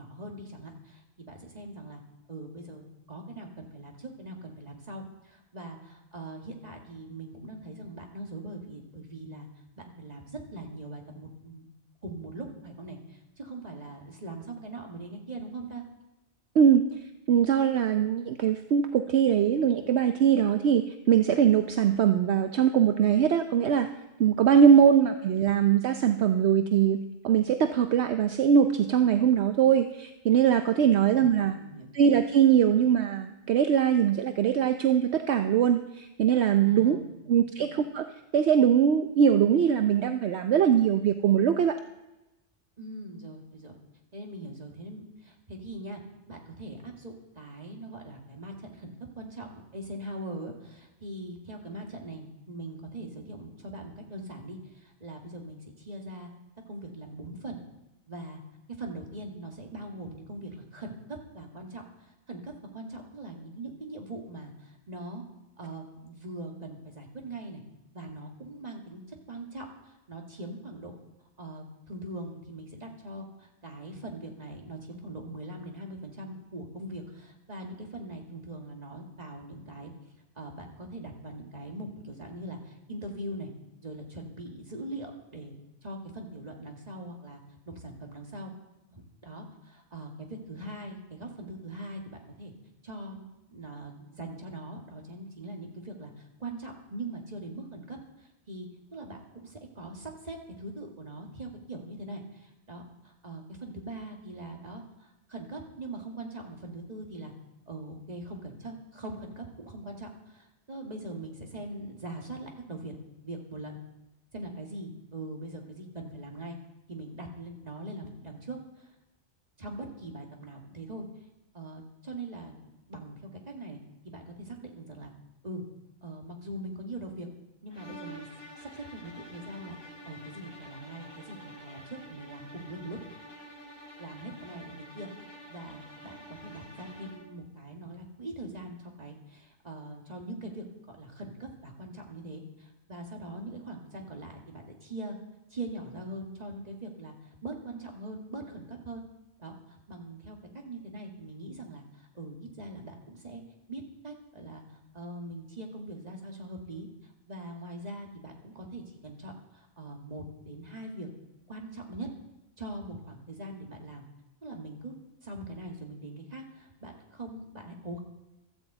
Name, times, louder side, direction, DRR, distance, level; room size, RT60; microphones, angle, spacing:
voice 1, 0.0-2.0 2.3-9.5 10.0-11.7 12.0-15.8 31.5-31.9 36.7-37.7 42.8-43.8 44.1-46.0 46.3-56.3 56.7-57.6 58.1-58.4 58.8-61.8 62.3-65.2 65.6-67.6 67.9-71.0 71.4-79.9 80.4-83.5 83.8-85.6 85.8-87.4 87.7-88.5 88.9-92.5 92.8-107.3 107.7-112.9 113.2-113.8 114.3-116.6 116.9-118.9 119.6-121.1 121.5-122.5 122.9-123.8 124.0-125.1 125.4-125.6 126.0-127.3 127.6-128.3 128.6-129.8 130.0-133.0 134.0-135.1 135.5-145.2 145.5-147.1 147.4-149.0 149.4-150.4 150.7-153.4 153.7-154.6 154.9-156.9 157.3-161.1 161.5-162.1 162.6-164.0 164.4-164.9 165.2-168.0, right 2 dB, 35° right, 1 dB, 2.1 m, -41 dB
voice 2, 17.3-23.9 24.2-27.0 27.2-31.6 31.9-37.0 37.3-38.1 38.3-41.8, right 8 dB, 70° right, 8 dB, 0.9 m, -22 dB
sound 1, 127.7-137.4, equal, 20° left, 2.4 m, -48 dB
13.0 x 9.1 x 7.9 m, 0.98 s
omnidirectional pair, 1.2 m